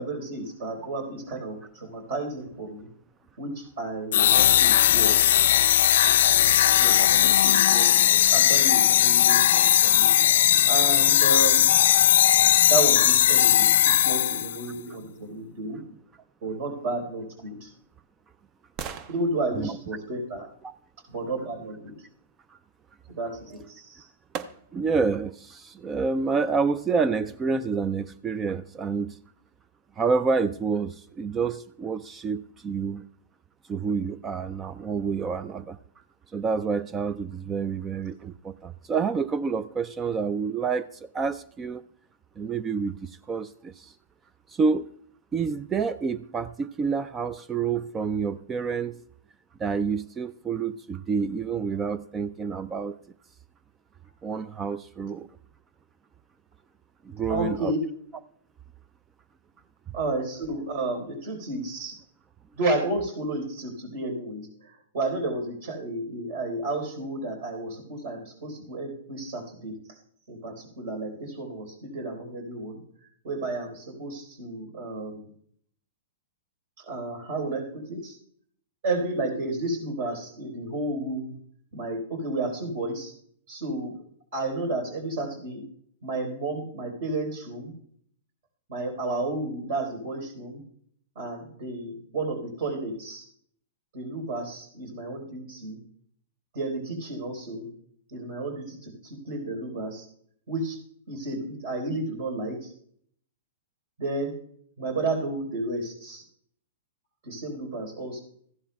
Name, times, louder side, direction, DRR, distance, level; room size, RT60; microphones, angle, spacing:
voice 1, 0.0-2.9 3.4-5.5 6.8-10.1 10.7-11.8 12.7-15.9 16.4-17.7 19.1-20.5 21.1-21.9 23.2-24.1 57.3-57.8 59.9-62.0 62.6-70.0 70.3-72.8 73.2-75.3 76.8-78.2 78.8-81.3 81.7-83.1 83.5-84.0 84.3-85.6 86.0-87.7 88.7-90.6 91.1-93.3 93.9-95.8 96.5-97.7 98.1-100.1 100.5-100.8 101.1-102.7 104.0-104.3 104.8-106.2 107.2-108.2, right 2 dB, 60° right, 4 dB, 4.2 m, -32 dB
sound 1, 4.1-14.7, left 11 dB, 65° left, 0.4 m, -19 dB
sound 2, 17.2-21.3 23.4-23.5 24.3-25.0 25.5-25.6, right 7 dB, 35° right, 0.7 m, -43 dB
voice 2, 24.7-29.2 30.0-33.0 33.7-35.8 36.3-40.9 41.1-41.8 42.4-43.9 44.5-44.9 45.3-49.0 49.6-52.9 54.2-55.3 57.0-57.7, right 5 dB, 20° right, 15 dB, 0.3 m, -28 dB
15.0 x 11.5 x 2.3 m, 0.62 s
hypercardioid pair, 130°, 0 cm